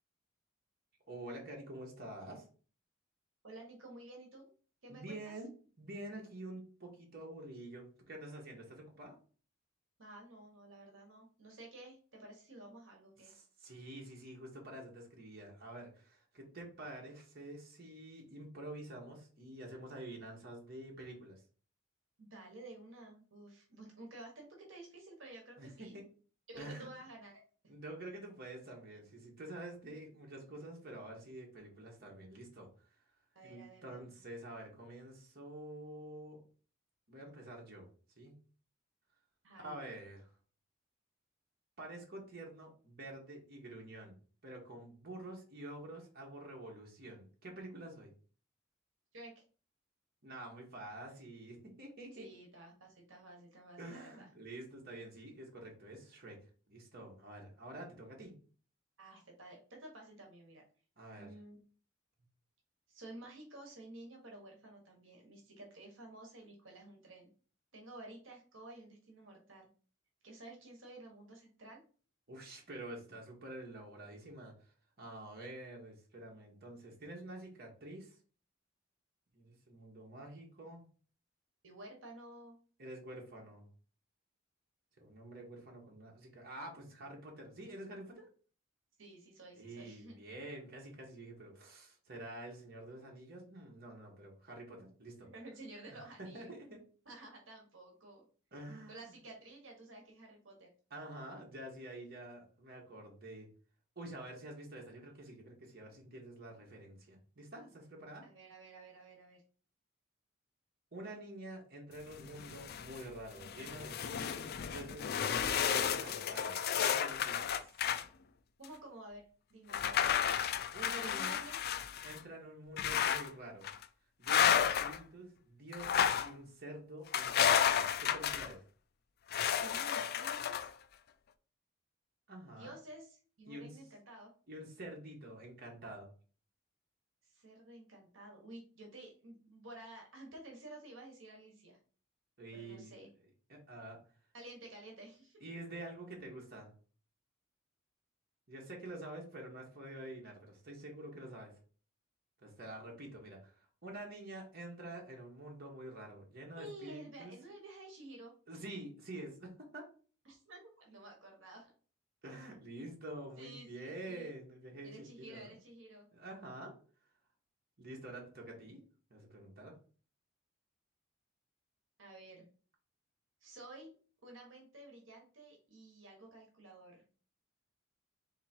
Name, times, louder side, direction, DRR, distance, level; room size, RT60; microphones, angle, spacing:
voice 1, 1.1-2.4 4.9-5.5 5.8-9.1 13.2-21.4 25.6-26.0 26.6-26.9 27.7-32.7 33.4-36.4 37.1-37.9 38.2-38.3 39.6-40.3 41.8-44.2 44.4-48.1 50.2-52.3 53.8-56.4 56.7-58.3 61.0-61.3 72.3-74.5 75.0-78.2 79.3-80.8 82.8-83.7 85.0-88.2 89.5-95.3 96.2-96.8 98.5-99.0 100.9-103.5 103.9-108.3 110.9-117.8 119.7-119.8 120.3-120.4 120.7-121.4 122.0-123.7 124.2-128.6 132.3-132.7 133.5-133.8 134.5-136.1 142.4-142.9 143.5-144.0 145.4-146.7 148.5-151.5 152.4-153.5 153.8-157.3 158.5-159.8 162.2-165.6 166.1-166.7 167.8-168.8 169.1-169.7, right 1 dB, 55° right, -1 dB, 1.5 m, -48 dB
voice 2, 3.4-4.5 4.8-5.2 10.0-13.3 22.2-25.9 26.5-27.4 33.3-34.2 39.4-39.9 49.1-49.3 52.1-54.3 59.0-60.6 61.2-61.6 62.9-67.3 67.7-69.7 70.2-71.8 81.6-82.6 89.0-90.2 95.2-96.5 97.0-98.2 98.9-100.7 108.2-109.4 118.6-120.4 120.8-121.6 129.6-130.7 132.5-134.3 137.3-141.8 142.5-143.1 144.3-145.5 156.6-158.3 160.2-161.7 163.4-164.3 164.8-166.1 172.0-172.5 173.4-173.9 174.2-177.0, right 2 dB, 75° right, 1 dB, 1.3 m, -52 dB
sound 1, 112.1-113.0 113.4-118.0 118.6-118.7 119.7-122.2 122.8-123.3 123.6-123.8 124.3-125.0 125.7-126.3 127.1-128.5 129.3-130.7, left 8 dB, 55° left, 0.4 m, -32 dB
3.9 x 3.0 x 4.4 m, 0.39 s
head